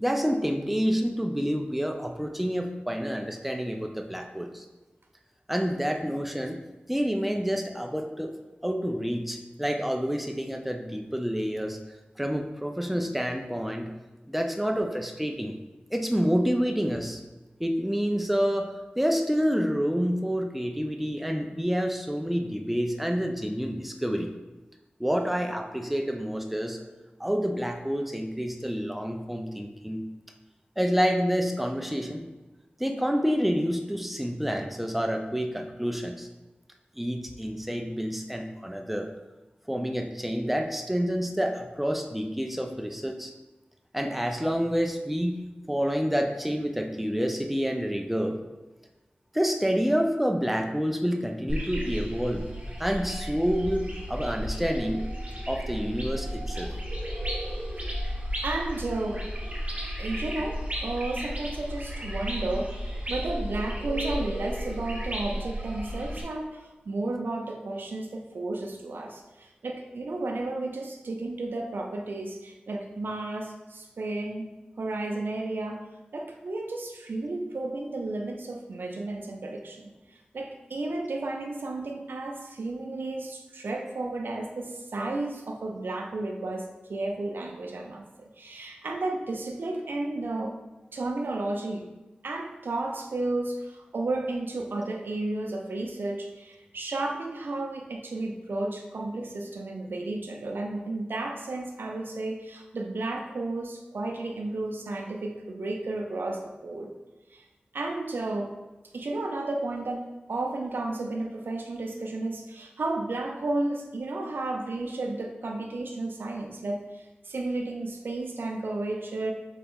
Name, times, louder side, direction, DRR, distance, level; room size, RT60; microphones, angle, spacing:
voice 1, 0.0-4.6 5.5-6.6 6.9-8.4 8.6-11.8 12.2-13.9 14.3-15.5 15.9-17.2 17.6-24.3 25.0-26.8 27.2-30.0 30.8-32.3 32.8-36.3 37.0-39.1 39.7-43.3 43.9-48.4 49.3-52.5 52.8-55.1 55.5-56.7, equal, 5° right, 3 dB, 0.5 m, -28 dB
sound 1, 51.5-66.2, equal, 40° right, 1.0 m, -33 dB
voice 2, 58.4-59.3 60.0-74.5 74.8-75.8 76.1-90.5 90.9-91.9 92.2-106.9 107.3-107.4 107.7-108.5 108.9-119.3, right 2 dB, 90° right, 3 dB, 0.5 m, -33 dB
4.0 x 3.4 x 3.6 m, 1.1 s
wide cardioid pair, 50°, 3 cm